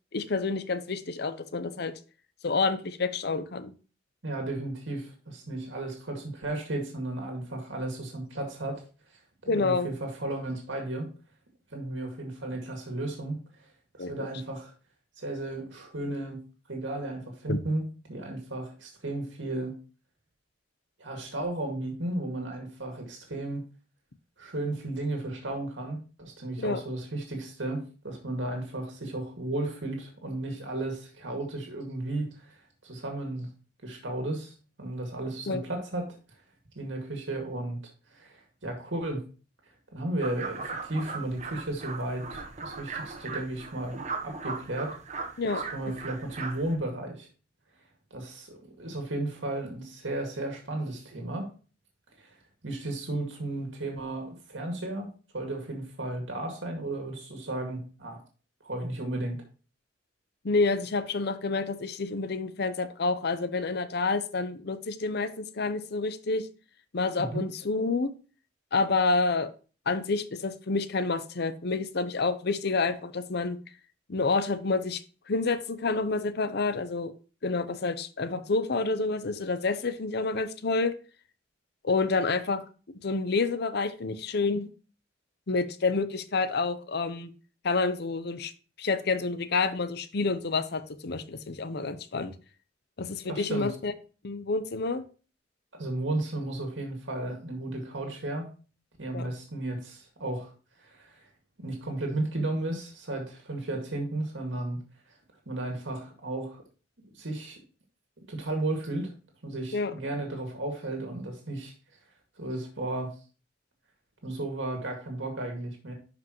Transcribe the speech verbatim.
ich persönlich ganz wichtig auch, dass man das halt so ordentlich wegschauen kann. Ja, definitiv, dass nicht alles kreuz und quer steht, sondern einfach alles so seinen Platz hat. Da bin ich auf jeden Genau. Fall voll und ganz bei dir. Finden wir auf jeden Fall eine klasse Lösung, dass Sehr wir da gut. einfach sehr, sehr schöne Regale einfach finden, die einfach extrem viel, ja, Stauraum bieten, wo man einfach extrem schön viele Dinge verstauen kann. Das ist nämlich auch Ja, so das Wichtigste, dass man da einfach sich auch wohlfühlt und nicht alles chaotisch irgendwie zusammengestaut ist, sondern dass alles so seinen voll. Platz hat, wie in der Küche. Und ja, cool. Dann haben wir effektiv schon mal die Küche soweit, das Wichtigste, denke ich mal, abgeklärt. Jetzt Ja, kommen wir vielleicht mal zum Wohnbereich. Das ist auf jeden Fall ein sehr, sehr spannendes Thema. Wie stehst du zum Thema Fernseher? Sollte auf jeden Fall da sein oder würdest du sagen, ah, brauche ich nicht unbedingt? nee, also ich habe schon noch gemerkt, dass ich nicht unbedingt einen Fernseher brauche. Also wenn einer da ist, dann nutze ich den meistens gar nicht so richtig, mal so ab und Mhm. zu. Aber an sich ist das für mich kein Must-have. Für mich ist, glaube ich, auch wichtiger einfach, dass man einen Ort hat, wo man sich hinsetzen kann, nochmal separat. Also genau, was halt einfach Sofa oder sowas ist oder Sessel finde ich auch mal ganz toll. Und dann einfach so einen Lesebereich finde ich schön. Mit der Möglichkeit auch, ähm, kann man so, so ein, Sp- ich hätte gern so ein Regal, wo man so Spiele und sowas hat, so zum Beispiel. Das finde ich auch mal ganz spannend. Was ist für Das dich ein stimmt. Must-have im Wohnzimmer? Also im Wohnzimmer muss auf jeden Fall eine gute Couch her, die am Ja, besten jetzt auch nicht komplett mitgenommen ist seit fünf Jahrzehnten, sondern dass man da einfach auch sich total wohlfühlt, dass man sich ja, gerne darauf aufhält und das nicht so ist, boah, im Sofa gar keinen Bock eigentlich mehr.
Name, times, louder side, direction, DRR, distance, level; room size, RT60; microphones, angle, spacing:
voice 1, 0.1-1.9 2.4-3.7 9.5-9.9 14.0-14.3 17.5-17.6 26.6-26.8 35.5-35.6 45.4-46.0 60.4-66.5 66.9-68.1 68.7-69.5 69.9-73.6 74.1-75.0 75.3-77.1 77.4-80.9 81.8-82.6 83.0-84.7 85.5-87.3 87.6-88.5 88.8-92.3 93.0-93.9 94.2-95.0 99.1-99.3 109.7-109.9, left 3 dB, 60° left, 12 dB, 0.7 m, -28 dB
voice 2, 4.2-8.8 9.4-11.1 11.7-13.4 14.0-14.7 15.2-16.4 16.7-19.8 21.0-23.6 24.4-33.5 33.8-36.2 36.8-37.8 38.1-39.2 39.9-44.9 45.7-47.3 48.1-51.5 52.2-52.3 52.6-58.2 58.6-59.4 67.2-67.4 93.2-93.7 95.7-98.5 99.0-100.5 100.8-101.3 101.6-104.8 105.1-105.2 105.5-106.6 107.0-107.6 108.3-109.1 109.4-111.7 112.4-113.2 114.2-115.9, right 2 dB, 85° right, 1 dB, 2.1 m, -34 dB
sound 1, 40.2-46.8, right 4 dB, 40° right, 1.2 m, -38 dB
11.0 x 5.2 x 3.0 m, 0.36 s
head